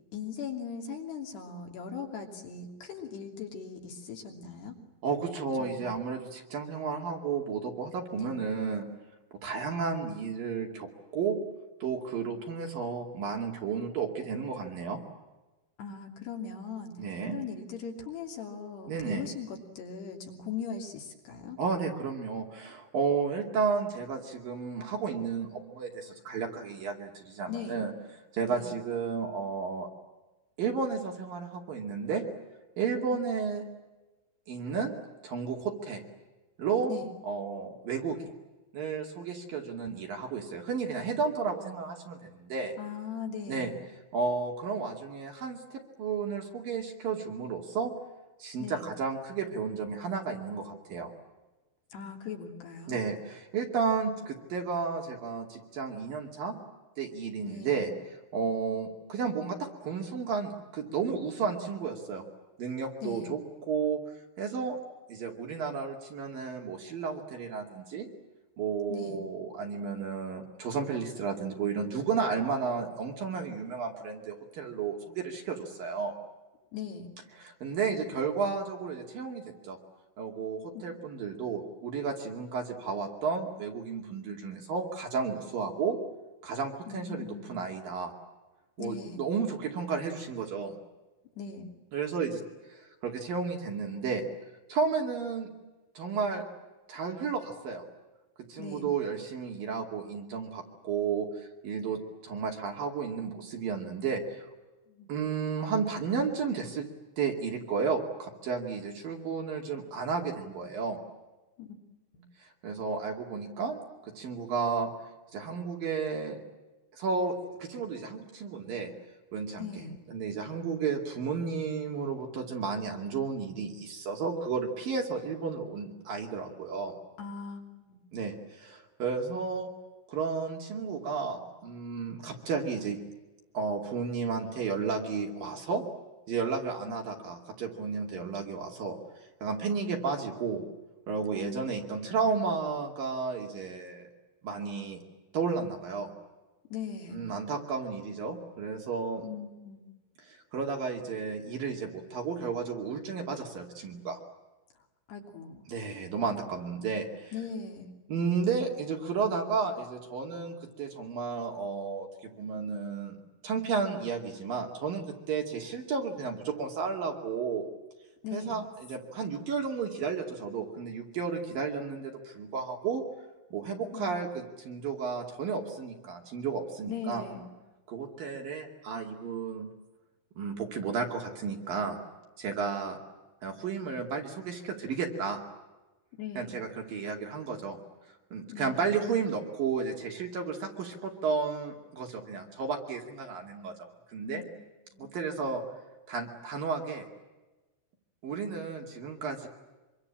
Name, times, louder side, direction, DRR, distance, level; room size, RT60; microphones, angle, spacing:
voice 1, 0.1-4.8 5.6-5.8 8.2-8.4 15.8-16.9 17.3-21.6 27.5-27.8 28.5-28.7 36.9-37.1 42.8-43.8 48.6-48.9 51.9-53.0 57.4-57.8 63.0-63.3 68.9-69.2 76.7-77.1 80.7-80.8 86.9-87.5 88.8-89.2 91.4-91.7 98.5-98.9 104.9-105.1 111.6-111.8 112.1-112.2 119.6-120.0 127.2-128.0 136.9-137.0 141.3-141.7 146.7-147.3 149.2-149.8 155.1-155.7 157.3-157.9 168.2-168.5 173.9-174.1 176.9-177.5 186.2-186.6 188.5-189.2 194.3-194.4 194.9-195.1, left 6 dB, 60° left, 2 dB, 4.8 m, -39 dB
voice 2, 5.0-8.9 9.4-11.4 11.8-15.0 17.0-17.4 18.9-19.3 21.6-27.9 28.3-29.9 30.6-32.2 32.8-33.6 34.5-34.9 35.2-36.0 36.6-36.9 37.2-38.3 38.7-42.7 43.5-43.7 44.1-47.9 48.4-51.2 52.9-56.6 57.0-57.9 58.3-62.2 62.6-63.4 63.7-64.0 64.4-64.8 65.1-68.1 68.6-76.1 77.4-79.8 80.2-86.0 86.4-88.1 88.8-90.8 91.9-92.4 92.7-94.2 94.7-95.5 96.0-96.4 96.9-97.9 98.5-104.5 105.1-106.9 107.2-111.0 112.6-114.9 115.3-116.4 117.0-118.9 119.3-119.7 120.1-126.9 128.1-129.7 130.1-133.0 133.5-135.8 136.3-139.0 139.4-140.6 141.1-144.1 144.4-145.0 145.3-146.1 147.1-149.2 150.3-154.2 155.7-157.3 158.1-163.2 163.4-167.7 168.3-173.0 173.5-177.3 177.9-179.7 180.4-182.0 182.4-183.0 183.4-185.4 186.4-187.8 188.3-194.5 195.0-195.6 196.1-197.1 198.2-199.5, right 5 dB, 50° right, 2 dB, 3.8 m, -32 dB
25.5 x 25.5 x 8.8 m, 1.1 s
omnidirectional pair, 5.6 m